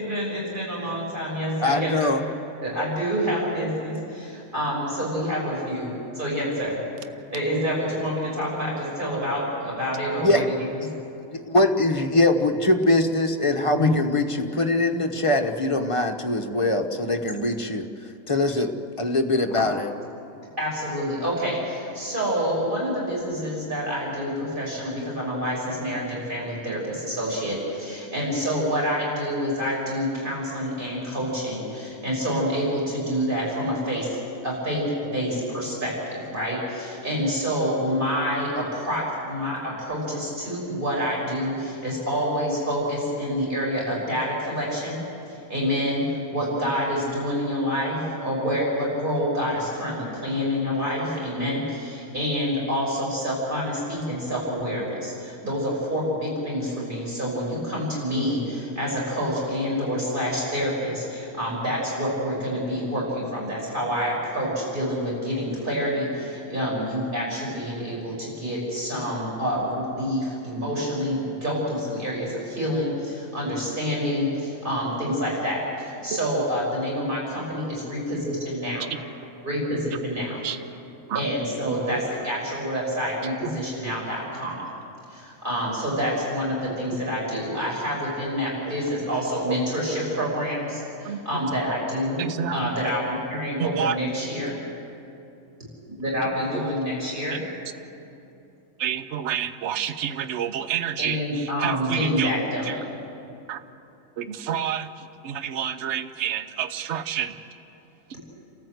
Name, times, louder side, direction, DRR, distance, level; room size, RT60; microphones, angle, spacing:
voice 1, 0.0-2.3 2.6-6.8 7.3-10.7 13.7-14.0 19.6-19.7 20.6-34.2 34.4-34.9 35.1-45.0 45.3-78.9 79.4-80.4 81.1-84.7 85.1-92.2 92.5-94.5 96.0-97.4 101.0-102.8, equal, 35° right, -4 dB, 6.3 m, -27 dB
voice 2, 1.6-2.2 10.2-10.5 11.3-17.9 18.3-19.9, left 2 dB, 25° left, 4 dB, 1.0 m, -22 dB
voice 3, 92.2-92.7 93.6-94.0 96.5-96.6 98.8-101.2 101.6-102.3 102.7-102.8 103.5-103.6 104.2-104.9 105.2-107.3, right 9 dB, 55° right, 11 dB, 1.1 m, -28 dB
29.5 x 14.0 x 8.0 m, 2.7 s
omnidirectional pair, 1.5 m